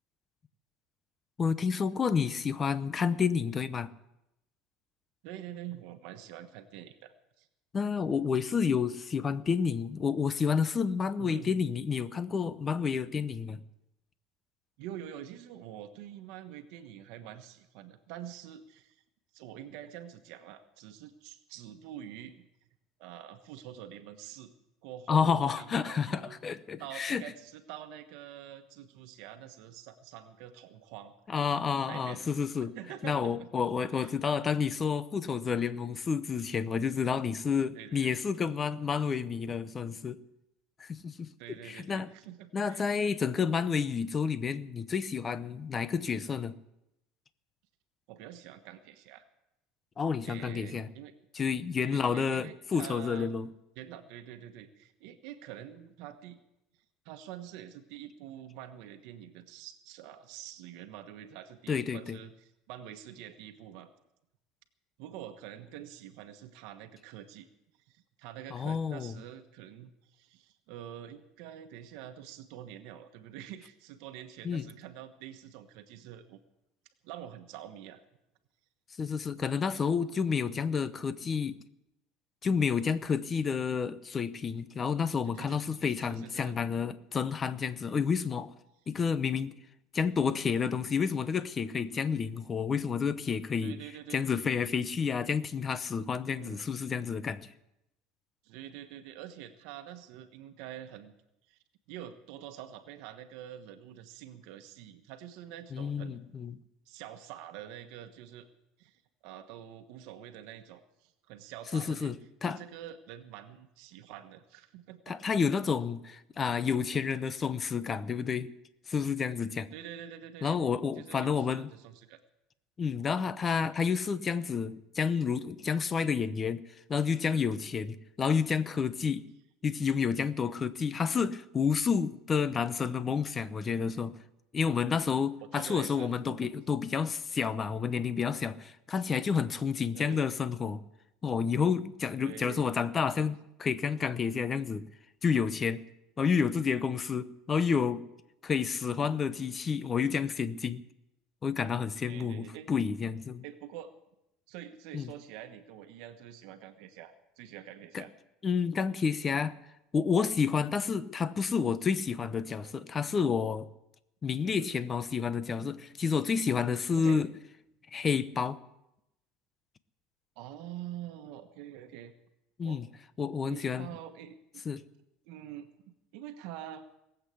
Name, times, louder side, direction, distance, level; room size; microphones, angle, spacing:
voice 1, 1.4-3.9 7.7-13.6 25.1-27.2 31.3-32.7 33.0-40.2 40.8-42.1 42.5-46.6 50.0-50.9 51.3-53.5 61.7-62.2 68.5-69.1 74.4-74.7 79.0-81.6 82.4-88.5 88.9-89.5 89.9-93.8 94.1-97.5 105.7-106.6 111.7-112.2 112.4-112.6 115.1-118.5 118.9-119.7 120.4-121.7 122.8-126.6 126.9-129.3 129.6-134.2 134.5-140.8 141.2-144.9 145.2-145.8 146.2-148.0 148.4-150.8 151.4-153.4 154.9-155.1 157.9-158.0 158.4-159.5 159.9-163.7 164.2-167.3 167.9-168.6 172.6-172.9 173.2-173.9 174.7-174.8, left 6 dB, 25° left, 0.7 m, -30 dB
voice 2, 5.2-7.5 11.2-11.5 14.8-19.0 19.3-22.5 23.0-24.5 24.8-26.4 26.8-31.1 31.8-33.5 33.9-34.1 37.7-38.1 41.4-42.8 48.1-49.2 50.2-51.1 51.9-53.3 53.8-56.4 57.0-63.9 65.0-67.5 67.9-76.4 77.0-78.0 80.4-80.6 85.2-85.6 86.1-86.6 93.6-94.2 96.4-96.7 98.4-101.1 101.5-101.6 101.9-106.2 106.9-108.5 108.8-112.2 112.4-115.3 119.7-120.6 120.9-122.2 135.4-136.6 139.9-140.2 142.2-142.6 152.1-152.7 153.4-153.9 154.5-158.1 162.6-162.7 164.4-164.7 167.0-167.2 170.4-172.1 172.6-172.8 173.5-174.6 175.3-175.7 176.1-176.9, right 11 dB, 70° right, 1.2 m, -46 dB
19.5 x 8.2 x 8.3 m
supercardioid pair, 135°, 0 cm